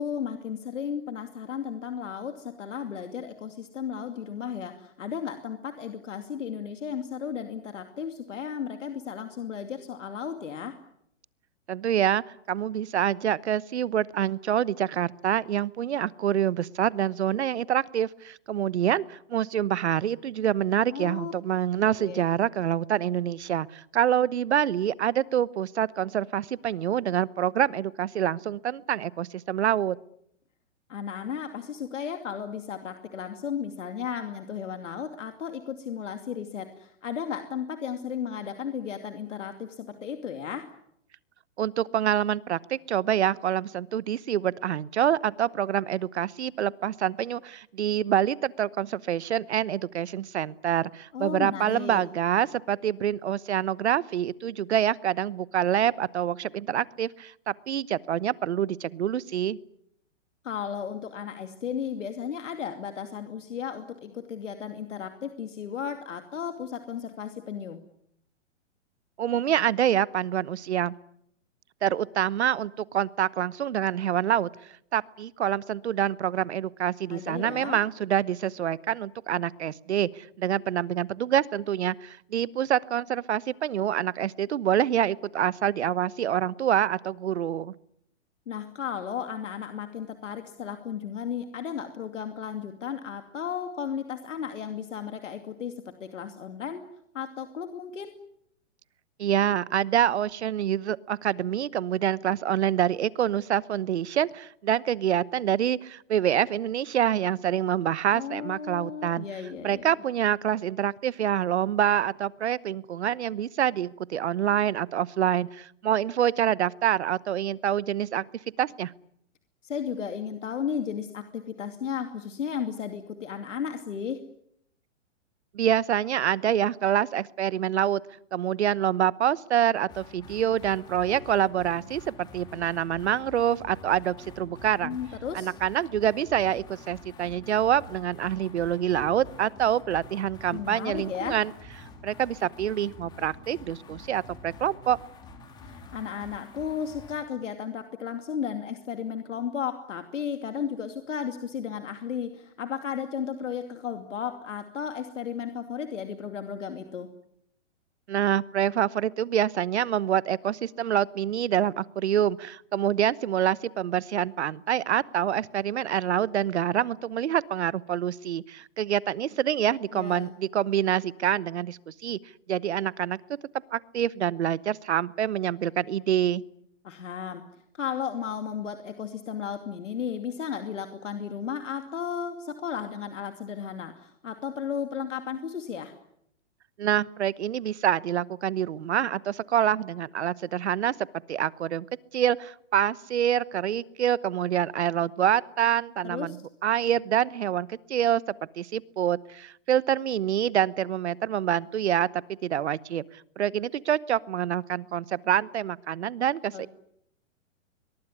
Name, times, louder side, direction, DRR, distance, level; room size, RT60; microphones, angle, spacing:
voice 1, 0.0-10.8 20.9-21.3 22.0-22.2 30.9-40.7 51.1-52.0 60.4-67.8 77.1-77.8 88.5-96.9 97.1-98.1 108.1-109.9 119.6-124.2 134.8-135.5 140.5-141.4 145.6-157.1 169.9-170.3 176.8-177.4 177.7-185.9 196.0-196.4 206.5-206.7, left 8 dB, 75° left, 7 dB, 2.6 m, -34 dB
voice 2, 11.7-30.0 41.6-59.6 69.2-70.9 71.8-74.5 74.9-87.7 99.2-109.2 109.6-118.2 118.6-118.9 125.5-128.0 128.3-135.0 135.3-141.5 142.0-145.0 158.1-172.2 172.5-173.2 173.7-176.4 186.8-190.9 191.3-191.9 192.1-198.2 198.6-206.7, right 10 dB, 60° right, 20 dB, 1.0 m, -26 dB
sound 1, 129.9-147.3, left 2 dB, 10° left, 2.7 m, -47 dB
23.0 x 22.5 x 9.8 m, 0.74 s
hypercardioid pair, 170°, 37 cm